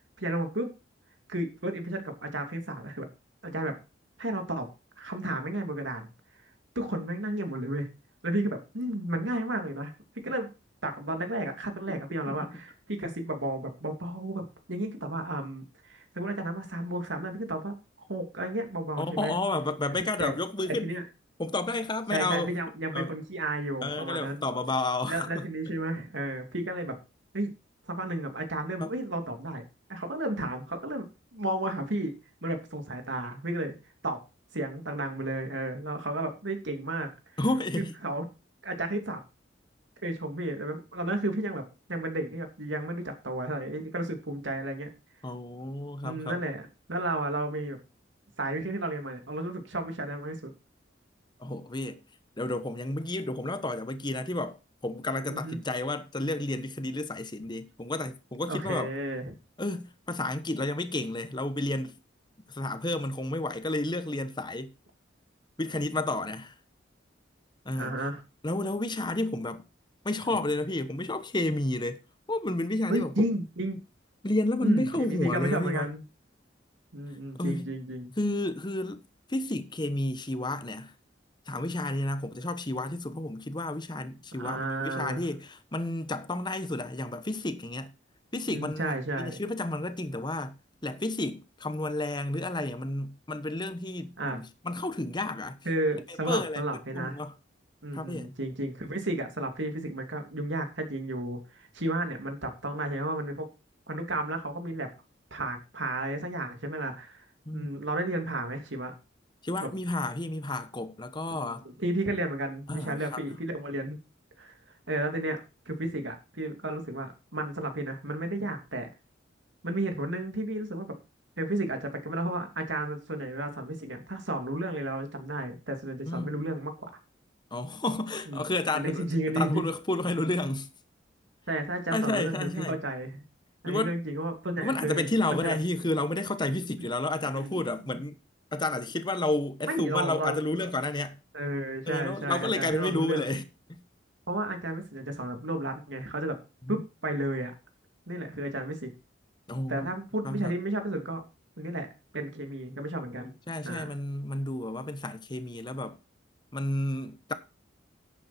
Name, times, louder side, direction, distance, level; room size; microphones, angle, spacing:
voice 1, 0.2-0.7 1.3-3.1 3.4-3.7 4.2-4.7 5.0-6.1 6.7-7.9 8.2-9.9 10.2-10.5 10.8-14.4 14.7-17.8 18.1-19.3 19.9-20.3 20.8-21.0 22.1-24.4 25.1-26.9 27.3-27.5 27.9-29.6 29.9-31.1 31.3-32.1 32.4-33.7 34.0-34.2 34.5-37.1 37.8-38.2 38.6-39.2 40.0-41.6 41.9-44.9 46.0-47.8 48.4-50.5 55.3-55.6 58.5-59.3 67.7-68.2 72.9-73.8 74.6-76.0 76.9-78.1 84.4-85.2 88.5-89.4 94.2-94.4 95.6-97.2 97.8-103.5 103.9-104.9 105.3-107.2 107.5-108.9 109.6-109.7 111.3-114.0 114.4-114.5 114.9-115.4 115.7-118.9 119.6-120.9 121.4-126.9 128.3-128.4 128.7-129.7 131.5-133.2 133.6-135.6 137.3-137.6 139.7-140.7 141.3-143.3 144.3-146.4 146.7-147.5 148.1-148.9 149.7-151.2 151.6-151.9 152.1-153.2 153.6-153.9, right 1 dB, 80° right, 2.8 m, -32 dB
voice 2, 12.3-12.6 19.0-20.9 21.4-22.5 22.9-23.1 23.8-25.7 28.8-28.9 37.4-37.9 45.2-46.4 51.4-52.0 52.4-54.6 54.8-58.9 59.6-61.9 62.5-64.7 65.6-66.5 67.6-68.0 68.4-69.6 70.0-72.0 72.3-73.3 74.2-75.9 77.3-77.7 78.2-79.0 79.3-80.9 81.5-87.9 88.3-90.6 90.8-95.6 96.1-96.6 96.9-97.3 97.9-98.3 107.5-107.7 109.4-111.6 112.7-113.2 126.1-126.3 127.5-129.1 129.3-130.7 131.9-132.8 133.7-134.0 134.6-138.2 138.5-141.2 141.9-143.4 146.7-146.8 149.5-149.9 150.2-150.5 153.2-156.0 156.5-157.3, left 2 dB, 25° left, 1.2 m, -31 dB
10.5 x 8.5 x 4.4 m
head